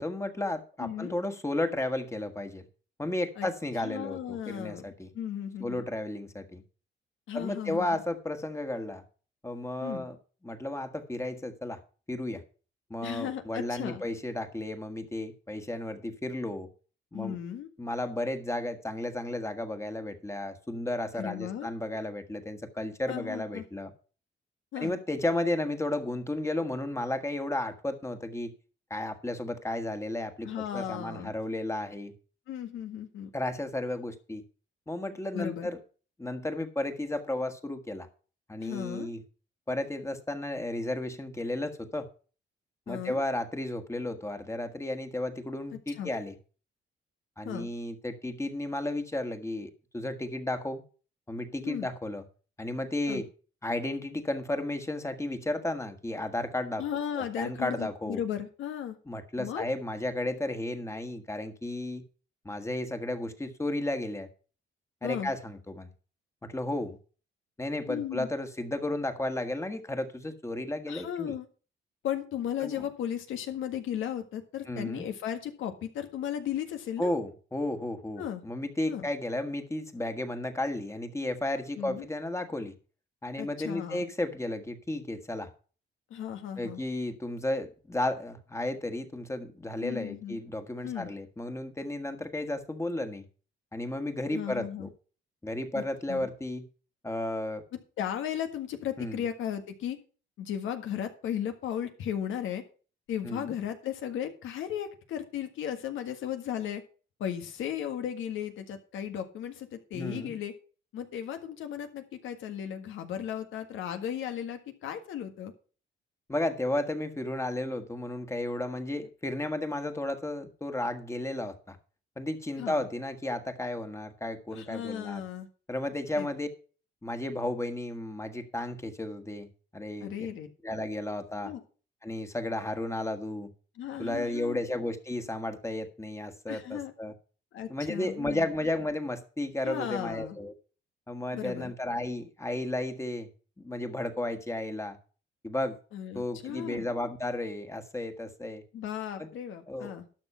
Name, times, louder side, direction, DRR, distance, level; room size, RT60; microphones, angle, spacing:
voice 1, 0.0-2.7 3.0-5.1 5.6-6.6 7.3-9.0 9.4-10.1 10.4-11.8 12.1-12.4 12.9-16.7 17.1-17.3 17.8-23.9 24.8-28.5 28.9-32.1 33.3-34.4 34.9-35.8 36.2-38.1 38.5-39.2 39.7-42.1 42.9-46.4 47.4-50.8 51.3-52.2 52.6-53.3 53.6-56.8 57.1-58.2 59.1-62.0 62.4-64.3 65.0-65.9 66.4-67.0 67.6-71.3 72.6-72.9 74.7-75.1 77.0-82.8 83.2-85.5 86.6-93.3 93.7-94.9 95.4-96.7 97.0-97.6 99.0-99.2 103.2-103.5 109.9-110.3 116.3-121.8 122.2-125.2 125.7-126.5 127.0-130.3 130.6-131.5 132.0-133.5 134.0-137.1 137.7-140.5 141.1-143.3 143.6-145.0 145.4-145.8 146.1-148.6 149.2-149.3 149.7-149.9, left 1 dB, 15° left, 7 dB, 1.6 m, -33 dB
voice 2, 0.8-1.2 3.4-3.5 3.8-4.8 5.1-5.8 7.3-8.0 9.8-10.0 13.0-14.0 17.1-17.7 21.2-21.7 23.1-23.6 24.7-24.9 30.4-31.3 32.5-33.3 35.3-35.7 38.6-39.1 42.9-43.2 46.0-46.1 47.4-47.7 51.6-51.9 53.1-53.2 56.8-59.0 59.4-59.7 65.0-65.3 67.9-68.3 70.9-71.4 72.0-77.2 78.2-78.4 78.8-79.1 81.8-82.1 83.4-84.1 86.1-86.8 89.8-90.4 90.8-91.1 94.3-94.9 95.7-96.3 98.0-100.0 100.4-102.6 103.1-106.8 107.2-110.5 110.9-115.5 122.6-122.8 124.5-125.5 126.1-126.3 130.0-130.5 131.4-131.6 133.8-134.6 136.5-136.9 137.5-138.5 139.6-140.4 141.3-141.7 145.9-146.8 148.7-150.0, left 9 dB, 80° left, 7 dB, 1.7 m, -35 dB
12.0 x 6.2 x 5.6 m, 0.38 s
cardioid pair, 90°, 20 cm